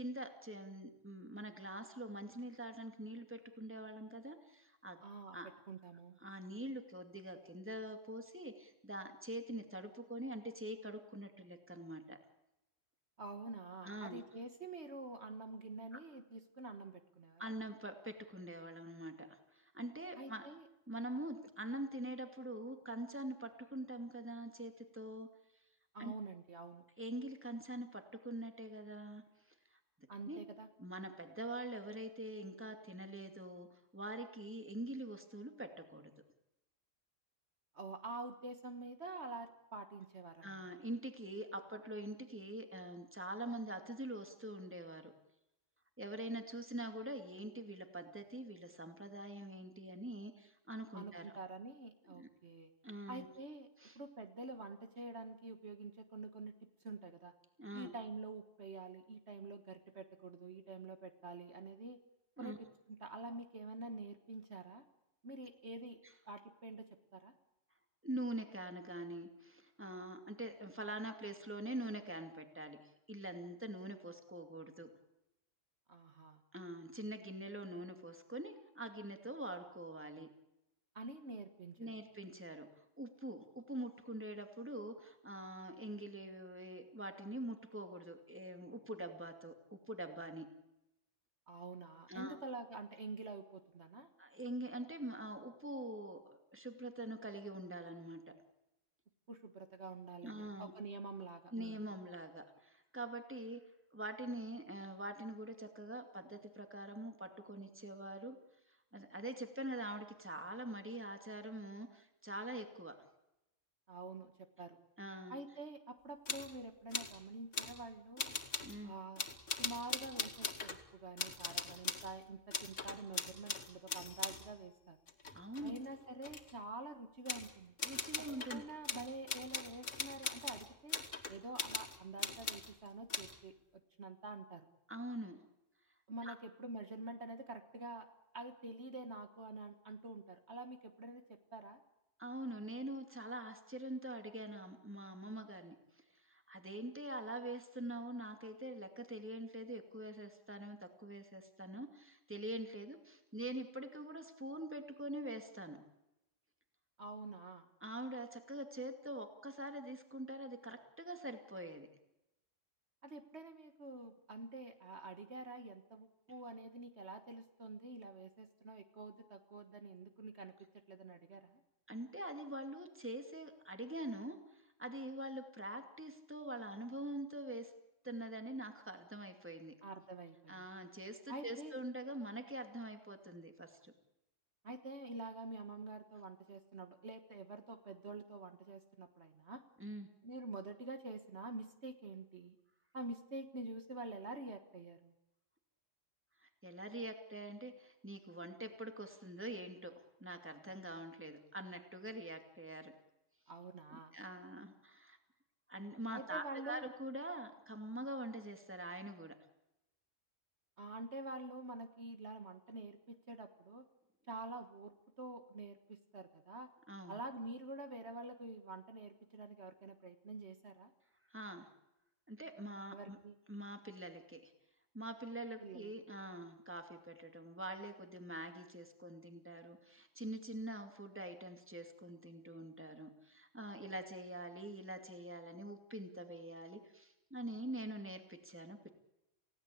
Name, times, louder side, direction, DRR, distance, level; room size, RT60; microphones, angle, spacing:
voice 1, 0.0-5.0 5.3-5.5 6.2-12.2 13.8-14.2 15.9-16.0 17.4-20.5 20.9-25.3 26.0-26.1 27.0-29.2 29.7-29.8 30.3-30.4 30.8-36.1 40.4-45.1 46.0-51.3 52.0-52.3 52.8-53.3 53.8-54.0 57.6-57.9 62.4-62.6 66.0-66.1 68.0-74.9 76.5-80.3 81.8-90.5 92.1-92.4 94.2-98.2 100.2-100.7 101.5-103.7 103.9-108.4 108.7-113.1 115.0-115.4 118.6-118.9 125.3-125.7 127.8-128.6 134.9-135.4 136.2-136.3 142.2-155.8 157.8-161.9 171.9-177.7 178.0-179.7 180.5-183.9 189.8-190.1 196.4-202.9 203.9-205.2 205.7-209.4 216.9-217.2 221.3-221.7 222.3-223.2 223.5-224.5 224.9-238.9, right 1 dB, 10° right, 6 dB, 2.4 m, -45 dB
voice 2, 5.0-5.4 5.7-6.2 13.2-17.5 20.1-20.7 25.9-26.8 30.1-30.7 37.7-40.7 50.9-52.7 53.1-53.7 53.9-57.3 57.7-62.0 62.4-64.9 65.2-66.0 66.2-67.3 75.9-76.4 80.9-81.9 91.5-94.1 99.3-101.8 113.9-114.8 115.3-118.3 118.8-119.2 119.5-125.0 125.6-127.8 128.2-131.0 131.3-134.7 136.1-138.1 138.3-141.8 157.0-157.7 163.0-170.5 170.9-171.6 179.8-180.7 181.3-181.8 184.6-189.6 190.2-192.6 192.9-195.1 203.5-204.2 206.1-206.9 210.8-213.9 214.3-216.7 217.1-220.9 222.9-223.4 225.6-225.9, right 3 dB, 60° right, 8 dB, 1.8 m, -48 dB
sound 1, 116.3-116.5 116.9-117.1 117.5-117.8 118.2-118.8 119.2-120.8 121.2-122.1 122.5-124.5 125.1-126.5 127.3-127.5 127.8-132.7 133.1-133.3, left 4 dB, 75° left, 2.4 m, -41 dB
28.5 x 17.5 x 8.6 m, 0.89 s
omnidirectional pair, 1.3 m